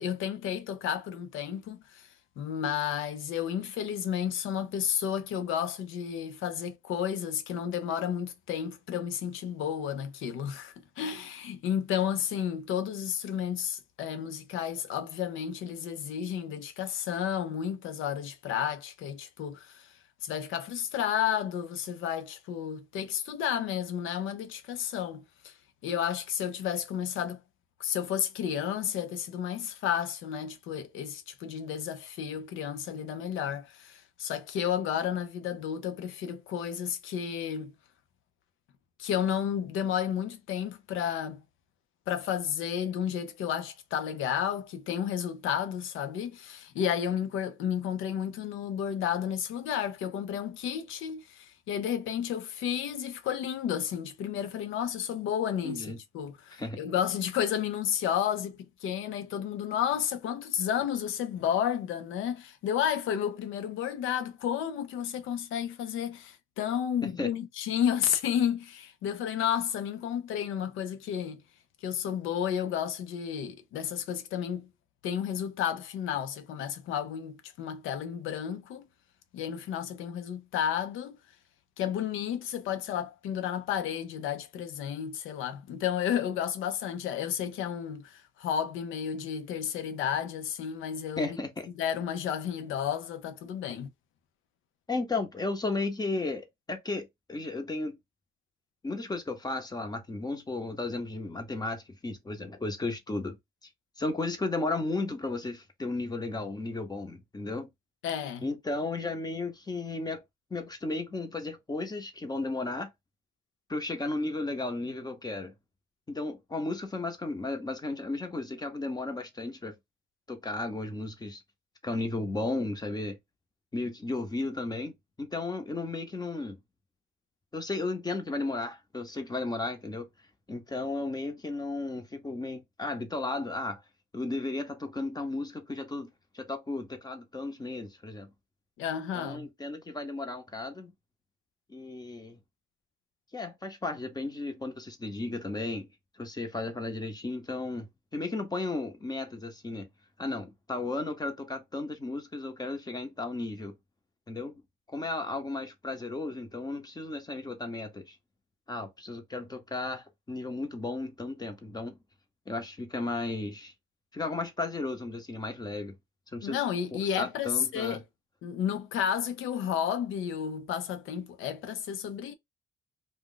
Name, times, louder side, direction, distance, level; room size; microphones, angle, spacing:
voice 1, 0.0-2.1 2.4-19.9 20.2-25.6 25.8-27.4 27.8-37.7 39.0-41.4 42.1-71.4 71.8-74.7 75.0-78.8 79.3-81.2 81.8-91.4 91.8-93.9 108.0-108.5 138.8-139.5 166.4-168.0 168.4-172.3, left 9 dB, 85° left, 0.5 m, -32 dB
voice 2, 55.6-56.0 56.6-56.8 67.2-67.3 91.2-91.7 93.7-93.8 94.9-98.0 98.8-103.4 104.0-107.7 108.4-110.2 110.5-112.9 113.7-115.5 116.1-119.7 120.3-121.4 121.8-123.2 123.7-124.9 125.2-126.6 127.5-130.1 130.5-133.8 134.1-138.3 139.1-140.9 141.7-142.4 143.3-145.9 146.2-147.9 148.1-149.9 150.2-153.7 154.3-154.5 154.9-158.2 158.7-161.9 162.5-163.7 164.1-165.9 166.3-166.6 167.2-168.0, left 2 dB, 20° left, 0.8 m, -34 dB
2.3 x 2.1 x 3.7 m
cardioid pair, 90°, 20 cm